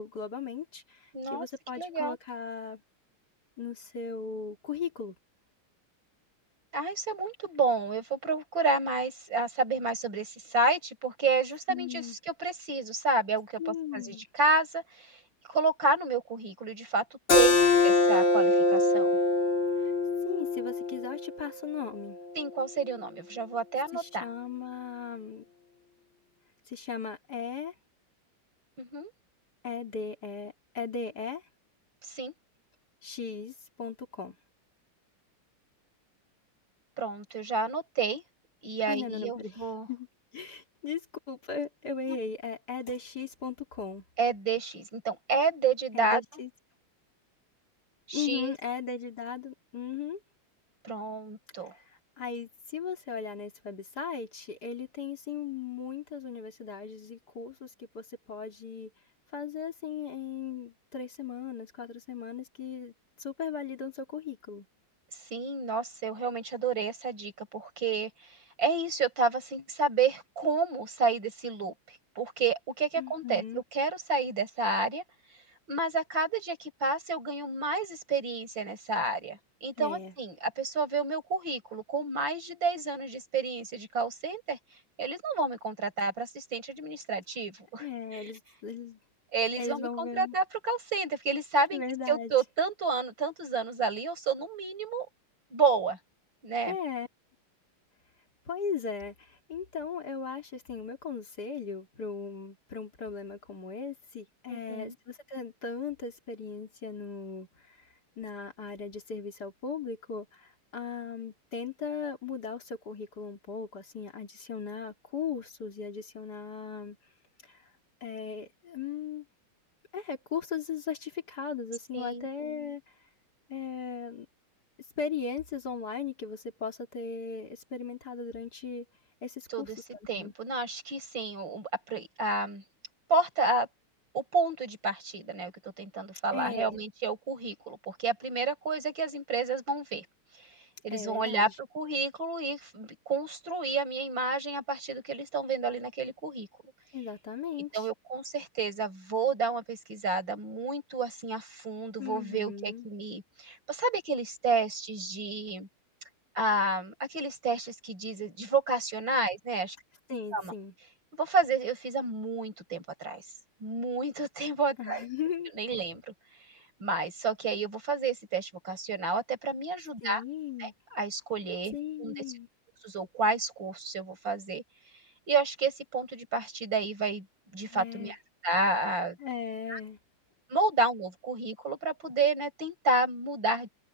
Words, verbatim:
globalmente, que você Nossa, que pode legal. colocar no seu currículo. Ah, isso é muito bom. Eu vou procurar mais ah, saber mais sobre esse site, porque é justamente Sim, isso que eu preciso, sabe, algo que eu possa fazer sim. de casa e colocar no meu currículo e de fato ter essa qualificação. Sim, se você quiser eu te passo o nome. Sim, qual seria o nome? Eu já vou até Se anotar. chama se chama E Uhum. E D E E D E Sim, X ponto com. pronto, eu já anotei, e Ai, não, não, aí não, eu peraí. vou Desculpa, eu errei, é E D X ponto com. E D X, então E D de dado, EDX uhum, X, E D de dado, uhum. pronto. Aí, se você olhar nesse website, ele tem, assim, muitas universidades e cursos que você pode fazer, assim, em três semanas, quatro semanas, que super validam seu currículo. Sim, nossa, eu realmente adorei essa dica, porque é isso, eu estava sem saber como sair desse loop, porque o que que acontece? Eu Uhum, quero sair dessa área, mas a cada dia que passa eu ganho mais experiência nessa área. Então, é. assim, a pessoa vê o meu currículo com mais de dez anos de experiência de call center, eles não vão me contratar para assistente administrativo. É, eles eles Eles vão eles me vão ver contratar para o call center, porque eles é sabem que se eu estou verdade. tanto ano tantos anos ali, eu sou no mínimo boa, né. É. Pois é. Então, eu acho assim, o meu conselho para um para um problema como esse, é Uhum. se você tem tanta experiência no na área de serviço ao público, hã, tenta mudar o seu currículo um pouco, assim, adicionar cursos e adicionar, eh, hum, é, cursos e certificados, assim, ou Sim, até, eh, experiências online que você possa ter experimentado durante esses todo cursos esse também. tempo. Não, acho que sim, o a pri a porta a o ponto de partida, né, o que eu estou tentando falar É, realmente é o currículo, porque é a primeira coisa que as empresas vão ver. Eles é vão olhar verdade. para o currículo e f construir a minha imagem a partir do que eles estão vendo ali naquele currículo. Então Exatamente. eu com certeza vou dar uma pesquisada muito, assim, a fundo, vou ver o que é Uhum. que me sabe aqueles testes de, ah, aqueles testes que dizem de vocacionais, né, acho que Sim, chama. sim. Vou fazer, eu fiz há muito tempo atrás, muito tempo atrás, eu nem lembro. Mas só que aí eu vou fazer esse teste vocacional até para me ajudar, né, Sim, a escolher um desses sim. cursos ou quais cursos eu vou fazer. E eu acho que esse ponto de partida aí vai, de fato, me É, ajudar a é. moldar um novo currículo para poder, né, tentar mudar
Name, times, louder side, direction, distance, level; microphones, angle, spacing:
voice 1, 0.0-2.8 3.6-5.1 11.7-12.2 13.6-14.2 19.8-19.9 20.2-22.2 23.9-25.4 26.7-27.7 29.6-31.5 33.0-34.4 38.9-40.1 40.3-44.0 45.9-46.5 48.1-50.2 51.7-51.8 52.2-58.9 59.3-62.9 63.2-64.7 73.0-73.6 79.8-80.1 87.8-89.0 89.6-90.4 91.7-92.3 96.6-97.1 98.5-107.8 108.2-117.0 117.4-117.6 118.0-119.2 119.9-122.8 123.5-124.3 125.0-128.9 129.2-129.8 130.1-130.3 136.3-136.8 140.9-141.6 146.9-147.9 152.0-152.9 160.1-160.7 164.8-165.9 170.0-170.7 171.7-172.5 177.6-178.1 179.2-180.0, left 6 dB, 50° left, 3.1 m, -37 dB
voice 2, 1.1-1.5 1.8-2.2 6.7-15.2 15.5-17.0 17.3-17.6 17.8-19.1 22.4-24.2 28.8-29.1 32.1-32.3 37.0-38.2 38.6-39.9 42.1-42.2 44.2-46.2 48.1-48.6 50.8-51.7 65.3-68.1 68.6-71.7 72.2-73.4 73.7-75.0 75.7-84.6 85.0-87.9 88.1-88.3 89.3-91.8 92.1-95.1 95.5-96.0 96.4-96.7 104.5-104.9 121.9-122.3 129.5-129.8 130.1-132.6 133.1-133.7 134.1-135.5 135.8-140.0 140.8-141.5 141.7-146.5 147.7-155.7 156.3-159.8 160.3-160.5 161.1-163.2 163.6-165.0 165.5-166.0 166.5-170.2 170.6-172.2 172.8-174.6 175.3-177.3 177.5-178.2 178.4-179.2 179.7-179.8 180.5-183.7, right 3 dB, 60° right, 6.3 m, -30 dB
Keyboard (musical), 17.3-22.5, left 2 dB, 30° left, 3.0 m, -24 dB
omnidirectional pair, 2.3 m